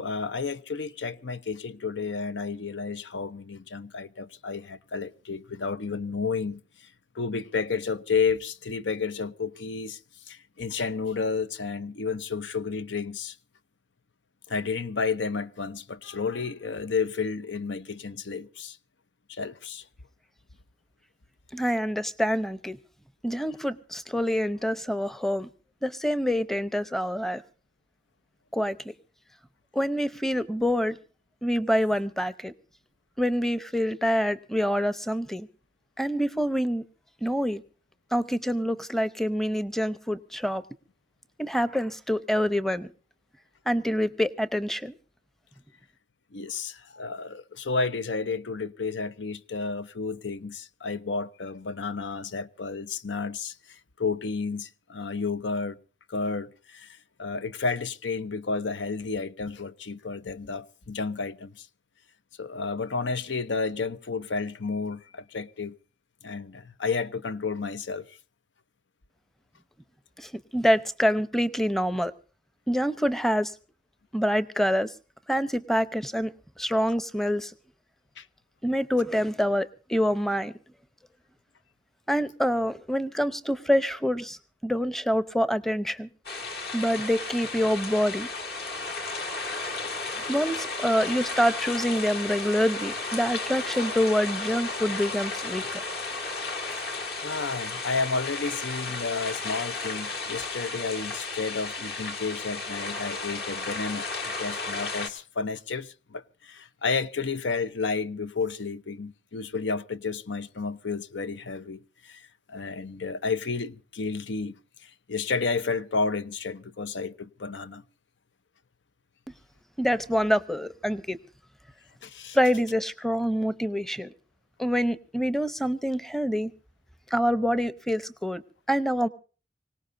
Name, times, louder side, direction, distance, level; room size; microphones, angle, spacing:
voice 1, 0.0-6.9 7.1-10.0 10.3-13.4 14.5-18.8 19.3-19.8 46.3-55.8 56.1-61.7 62.4-65.8 66.2-68.2 78.2-78.3 89.8-89.9 97.2-114.5 114.8-117.8 122.0-122.4, left 4 dB, 85° left, 0.8 m, -31 dB
voice 2, 21.5-22.8 23.2-25.5 25.8-27.4 28.5-28.9 29.7-31.0 31.4-32.5 33.2-35.5 36.0-36.8 37.2-37.6 38.1-40.6 41.4-42.9 43.7-44.9 70.2-72.1 72.7-73.5 74.1-74.9 75.3-76.3 76.6-77.5 78.6-80.5 82.1-84.4 84.6-86.1 86.7-88.3 90.1-95.8 119.8-121.2 122.3-124.1 124.6-126.5 127.1-128.4 128.7-129.1, equal, ahead, 0.7 m, -26 dB
sound 1, 86.3-105.1, left 3 dB, 55° left, 2.0 m, -34 dB
25.0 x 18.0 x 2.6 m
head